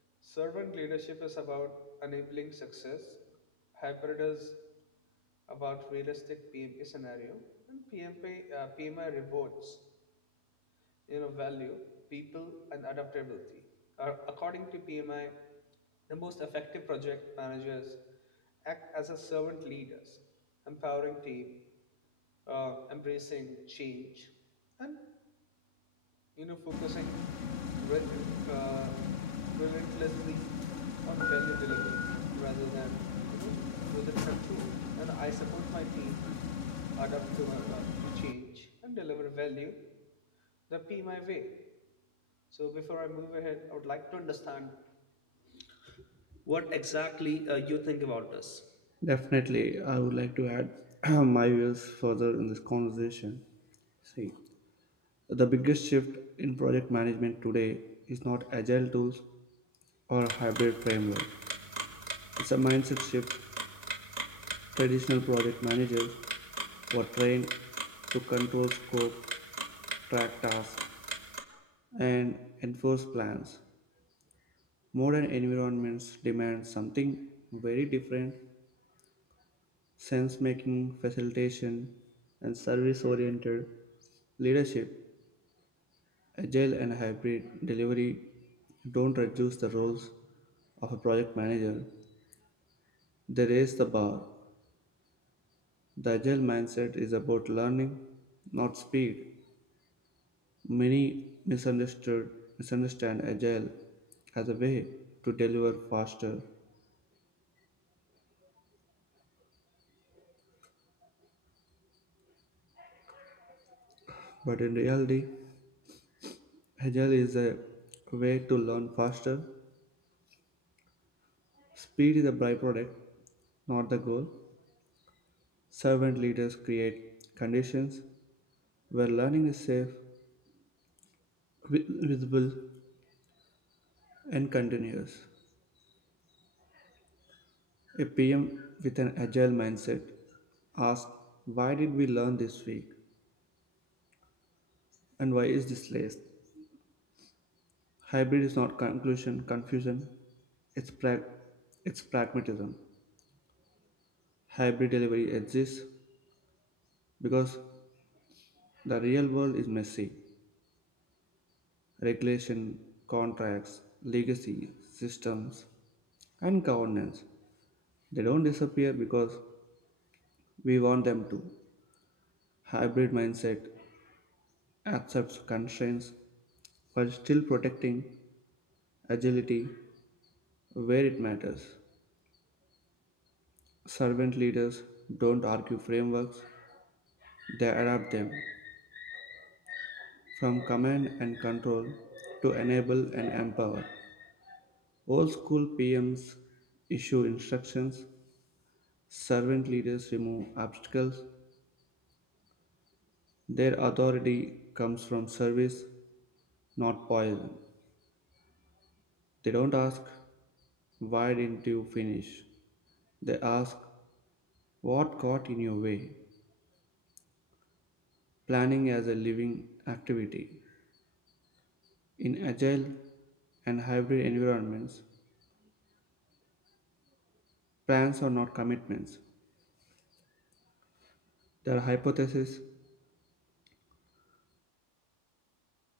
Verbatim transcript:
Servant leadership is about enabling success. Hybrid is about realistic P M P scenario, and P M P, uh, P M I reports, you know, value, people, and adaptability. Uh, according to P M I, the most effective project managers act as a servant leaders, empowering team, uh, embracing change, and you know, focusing re- uh, relentlessly on value delivery rather than you know within control. And I support my team adapt to, uh, to change and deliver value the P my way. So before I move ahead, I would like to understand what exactly uh, you think about this. Definitely, I would like to add my views further in this conversation. See, the biggest shift in project management today is not agile tools or hybrid framework. It's a mindset shift. Traditional project managers were trained to control scope, track tasks, and enforce plans. Modern environments demand something very different: sense making, facilitation, and service oriented leadership. Agile and hybrid delivery don't reduce the roles of a project manager, they raise the bar. The agile mindset is about learning, not speed. Many misunderstood misunderstand agile as a way to deliver faster, but in reality, agile is a way to learn faster. Speed is a byproduct, not the goal. Servant leaders create conditions where learning is safe, vi- visible, and continuous. A P M with an agile mindset asks, why did we learn this week? And why is this late? Hybrid is not conclusion, confusion, it's, prag- it's pragmatism. Hybrid delivery exists because the real world is messy. Regulation, contracts, legacy, systems, and governance. They don't disappear because we want them to. Hybrid mindset accepts constraints while still protecting agility where it matters. Servant leaders don't argue frameworks, they adapt them from command and control to enable and empower. Old school P Ms issue instructions, servant leaders remove obstacles. Their authority comes from service, not poison. They don't ask, why didn't you finish? They ask, what got in your way? Planning as a living activity. In agile and hybrid environments, plans are not commitments, they are hypotheses.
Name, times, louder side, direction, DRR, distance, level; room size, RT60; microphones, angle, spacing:
voice 1, 0.2-3.2 3.7-4.5 5.5-7.4 7.7-9.8 11.1-11.8 12.1-13.6 14.0-15.3 16.1-17.9 18.6-20.2 20.7-21.6 22.5-24.3 24.8-25.0 26.4-27.2 27.8-29.0 29.6-30.5 31.1-32.0 32.4-33.0 33.3-33.6 33.9-34.7 35.0-36.2 37.0-39.8 40.7-41.5 42.6-44.7 45.5-46.0 46.5-48.6, left 4 dB, 60° left, 8 dB, 2.4 m, -38 dB
sound 1, 26.7-38.3, left 7 dB, 80° left, 1.4 m, -36 dB
voice 2, 49.0-50.7 51.0-53.4 54.2-54.3 55.3-56.1 56.4-57.8 58.1-59.2 60.1-61.3 62.4-63.4 64.8-66.1 66.9-67.5 68.1-69.1 70.1-70.8 71.9-73.6 74.9-77.2 77.5-78.3 80.0-81.9 82.4-83.6 84.4-84.9 86.4-88.2 88.8-90.1 90.8-91.8 93.3-94.2 96.0-98.0 98.5-99.1 100.6-101.2 101.4-102.3 102.6-103.7 104.3-104.9 105.2-106.4 112.8-113.5 114.1-115.3 115.9-116.4 116.8-117.6 118.1-119.4 121.7-122.9 123.7-124.3 125.7-127.0 127.4-128.0 128.9-129.9 131.6-132.6 134.2-135.2 137.9-140.0 140.7-141.1 141.5-142.8 145.2-146.1 146.6-146.7 148.0-150.1 150.8-151.2 151.9-152.7 154.5-155.8 157.2-157.6 158.8-160.1 162.0-162.8 163.1-165.6 166.4-167.2 168.1-169.4 170.6-171.5 172.7-173.6 174.8-176.1 177.0-178.1 179.1-179.8 180.8-181.7 183.9-186.8 187.2-194.6 195.1-196.3 196.9-198.0 199.1-201.2 203.5-205.8 206.8-207.5 209.4-210.2 211.0-212.4 213.2-213.7 214.8-216.1 218.5-220.5 222.2-222.9 223.7-225.0 227.9-229.1 231.6-232.6, right 1 dB, 10° right, 12 dB, 0.7 m, -30 dB
sound 2, 60.2-71.4, right 2 dB, 35° right, 2.1 m, -39 dB
27.0 x 23.5 x 8.3 m, 1.0 s
omnidirectional pair, 1.3 m